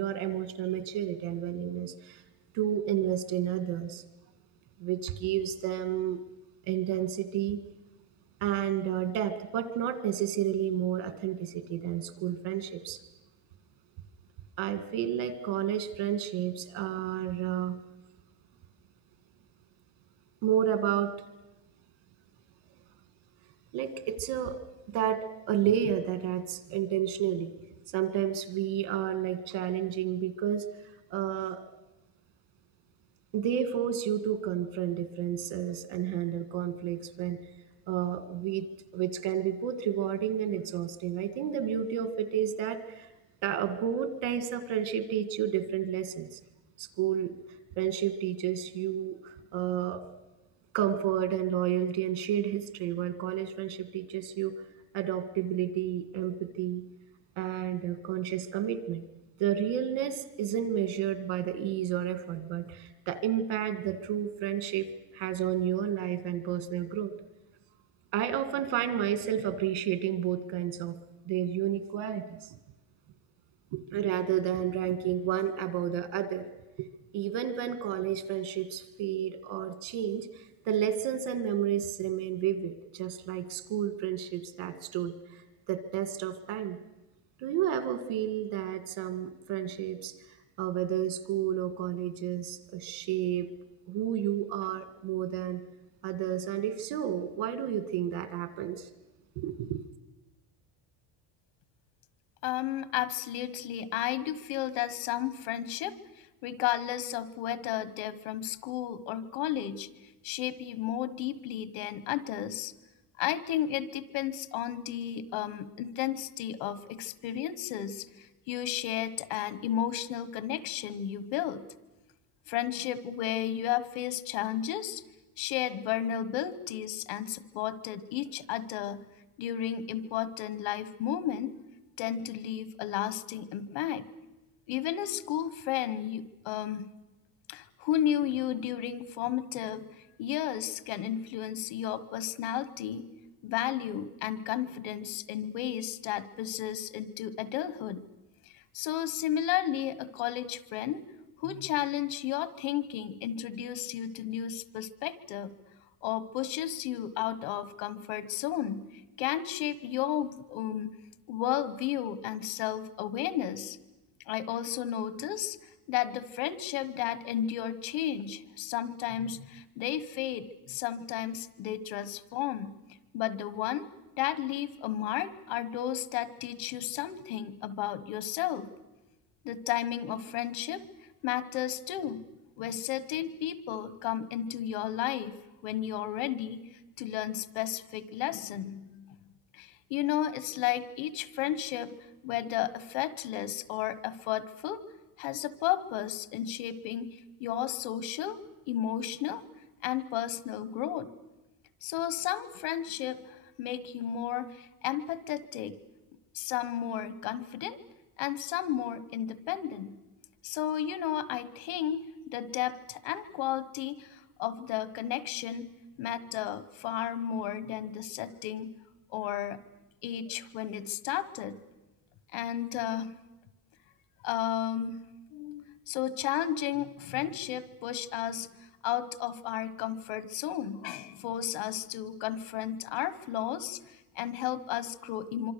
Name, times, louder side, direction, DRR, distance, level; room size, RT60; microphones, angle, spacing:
voice 1, 0.0-2.2 2.5-4.0 4.8-6.2 6.6-7.6 8.4-13.0 14.6-17.8 20.4-21.1 23.7-24.6 24.9-27.5 27.9-30.7 31.1-31.6 33.3-37.4 37.9-38.7 38.9-43.1 43.4-46.4 46.8-47.3 47.8-50.1 50.7-54.5 54.9-56.8 57.4-59.0 59.4-64.9 65.1-67.1 68.1-71.0 71.3-72.6 73.7-76.5 76.8-76.9 77.1-86.8 87.4-93.5 93.9-95.6 96.0-98.9 99.4-99.8, right 10 dB, 75° right, 10 dB, 2.1 m, -31 dB
voice 2, 102.4-106.0 106.4-109.9 110.2-112.7 113.2-121.6 122.5-125.0 125.4-129.0 129.4-131.6 132.0-134.1 134.7-136.9 137.5-139.8 140.2-143.1 143.4-148.0 148.5-151.0 151.4-155.5 156.0-158.8 159.2-160.9 161.3-163.8 164.3-165.6 165.9-172.7 173.1-173.9 174.2-178.7 179.4-180.8 181.2-182.2 182.6-185.4 185.6-186.6 187.0-189.2 189.5-191.9 192.2-194.8 195.2-198.4 198.7-199.4 199.8-201.1 201.8-205.8 206.3-207.8 208.2-209.9 210.4-215.7 216.0-218.7 219.1-219.6 220.0-221.6 222.3-223.1 224.2-225.0 225.3-228.5 228.8-235.5, left 11 dB, 80° left, 16 dB, 1.3 m, -33 dB
26.0 x 25.0 x 6.9 m, 1.1 s
cardioid pair, 170°, 46 cm